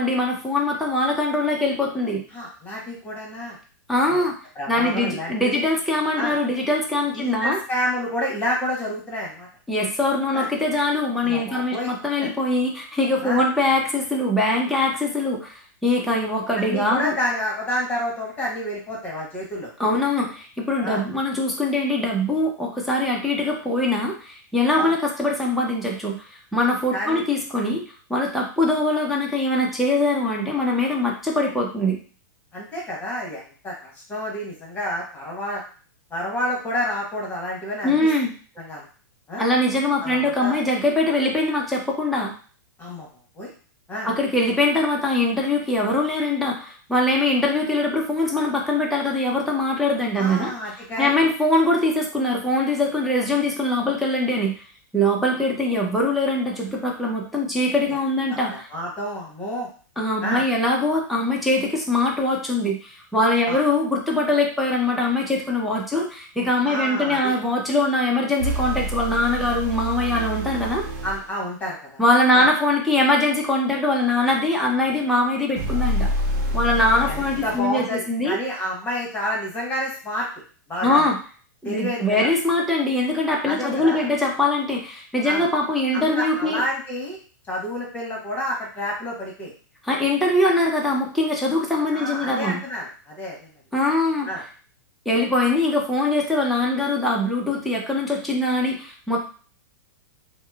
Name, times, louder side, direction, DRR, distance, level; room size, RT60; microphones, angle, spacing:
voice 1, 0.0-2.2 3.9-4.3 4.7-7.6 9.7-15.5 15.8-17.1 19.8-26.2 26.5-27.8 28.1-32.0 37.8-38.3 39.4-42.3 44.0-50.5 51.0-54.5 54.9-58.5 60.0-70.8 72.0-76.1 76.5-78.4 80.8-81.2 81.6-86.6 89.8-92.6 93.7-94.3 95.1-99.2, left 2 dB, ahead, -3 dB, 0.5 m, -22 dB
voice 2, 2.3-3.6 4.1-4.3 4.5-5.6 6.2-6.4 7.1-9.5 10.3-10.5 11.2-11.9 13.2-13.4 16.5-19.7 20.8-21.0 24.8-24.9 26.9-27.2 32.5-35.6 36.1-38.1 38.6-38.8 39.3-39.4 40.0-40.6 42.8-43.1 43.3-43.5 43.9-44.1 50.1-51.1 57.9-58.0 58.5-59.7 60.2-60.4 63.5-63.6 66.6-67.3 71.0-72.0 72.3-72.5 77.1-80.3 80.7-81.1 81.6-82.3 83.4-84.1 85.2-85.5 85.9-87.2 87.5-89.5 91.9-93.5 94.3-94.4, equal, 15° left, -3 dB, 1.1 m, -29 dB
sound 1, 68.4-71.3 75.6-77.6, equal, 55° right, 0.7 m, -27 dB
2.7 x 2.1 x 2.3 m, 0.39 s
hypercardioid pair, 125°, 11 cm